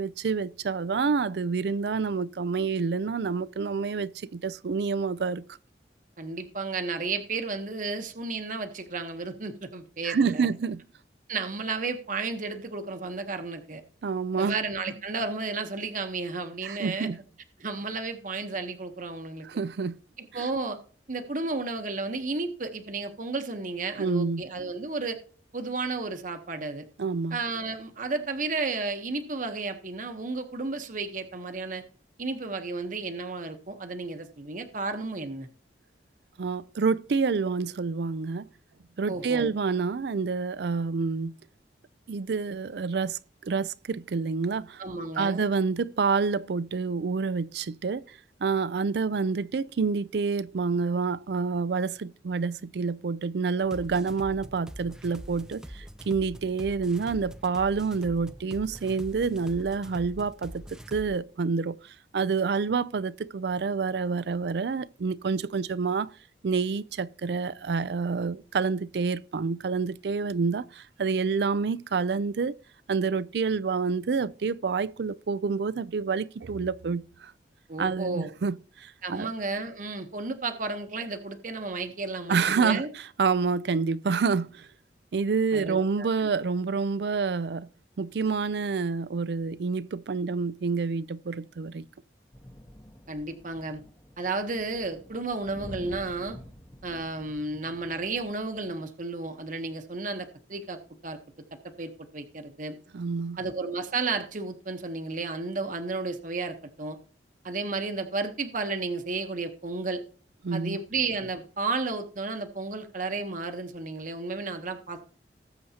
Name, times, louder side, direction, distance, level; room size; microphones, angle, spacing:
voice 1, 0.0-5.4 10.0-10.8 14.0-14.6 16.6-17.2 19.4-20.0 20.3-20.5 24.0-24.4 27.0-27.4 36.4-38.5 39.0-41.3 42.1-44.8 45.2-66.1 66.4-72.6 72.9-77.3 77.8-79.3 82.3-84.7 85.1-87.7 88.0-91.9 102.9-103.4 110.4-110.8, right 5 dB, 65° right, 0.4 m, -28 dB
voice 2, 6.2-10.5 11.3-13.8 14.4-17.1 17.6-19.5 20.2-20.8 21.1-25.2 25.5-26.8 27.3-31.8 32.2-35.5 39.1-39.5 44.8-45.4 77.7-78.3 79.0-82.9 85.5-86.1 93.1-93.8 94.2-96.4 96.8-101.2 101.8-102.8 103.4-107.0 107.4-110.0 110.5-115.0, right 3 dB, 50° right, 1.0 m, -33 dB
sound 1, 53.6-61.1, equal, 5° right, 0.5 m, -43 dB
sound 2, 92.3-98.5, equal, 15° left, 0.9 m, -48 dB
19.5 x 7.8 x 2.8 m
head